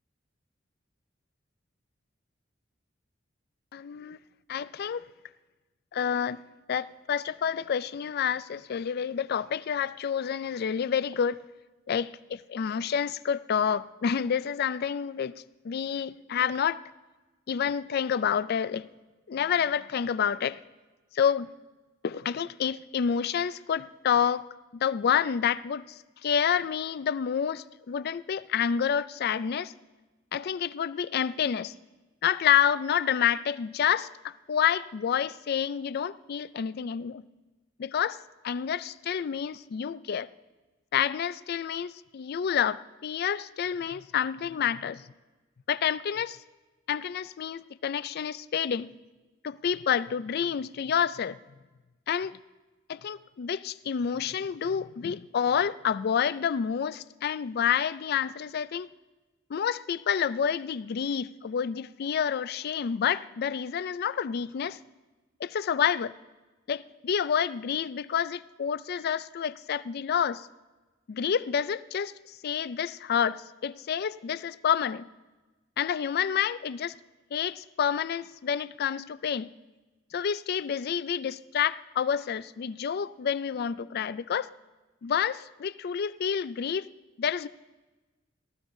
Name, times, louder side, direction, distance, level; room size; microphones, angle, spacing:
voice 1, 3.7-4.2 4.5-5.0 5.9-6.4 6.7-11.4 11.9-16.8 17.5-18.9 19.3-20.6 21.1-21.5 22.0-24.5 24.7-29.7 30.3-31.7 32.2-37.2 37.8-38.2 38.4-40.3 40.9-45.0 45.7-46.4 46.9-48.9 49.4-51.4 52.1-52.4 52.9-58.9 59.5-64.8 65.4-66.1 66.7-70.5 71.1-75.1 75.8-76.9 77.3-79.5 80.1-84.5 85.0-86.9 87.2-87.5, left 8 dB, 55° left, 0.4 m, -28 dB
18.5 x 14.0 x 2.6 m
head